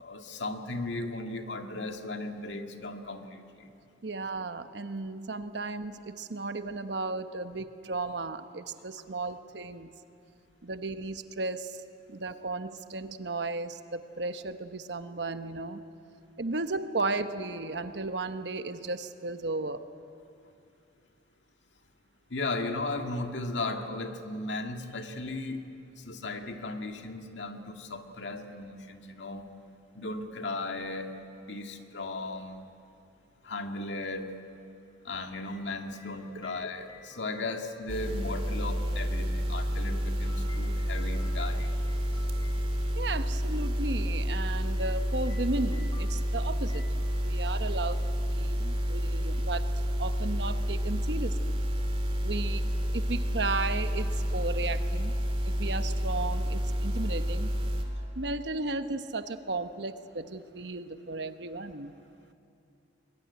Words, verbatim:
uh, something we only address when it breaks down completely. Yeah, and sometimes it's not even about a big trauma, it's the small things, the daily stress, the constant noise, the pressure to be someone, you know. It builds up quietly until one day it just spills over. Yeah, you know, I've noticed that with men, especially society conditions them to suppress emotions, you know, don't cry, be strong, handle it, and you know, men's don't cry. So I guess they bottle up everything until it becomes too heavy to carry. Yeah, absolutely. And uh, for women, it's the opposite. We are allowed to feel, we, but often not taken seriously. We, if we cry, it's overreacting. If we are strong, it's intimidating. Mental health is such a complex battlefield for everyone.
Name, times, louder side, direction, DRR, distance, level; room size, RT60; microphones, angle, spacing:
voice 1, 0.0-3.7 22.3-25.6 26.0-29.4 29.9-32.6 33.4-34.3 35.0-41.7, left 2 dB, 80° left, 5 dB, 2.0 m, -36 dB
voice 2, 4.0-9.9 10.6-11.8 12.1-15.9 16.4-19.8 43.0-46.8 47.2-49.7 50.0-51.5 52.2-52.6 52.9-55.1 55.4-57.5 58.1-61.9, right 3 dB, 65° right, 9 dB, 1.1 m, -35 dB
sound 1, 35.2-38.1 39.4-43.1 44.1-47.4 47.6-48.0 49.3-49.4, left 3 dB, 25° left, 3.3 m, -55 dB
sound 2, 37.9-57.9, equal, 30° right, 2.7 m, -29 dB
23.0 x 22.5 x 9.7 m, 2.6 s
head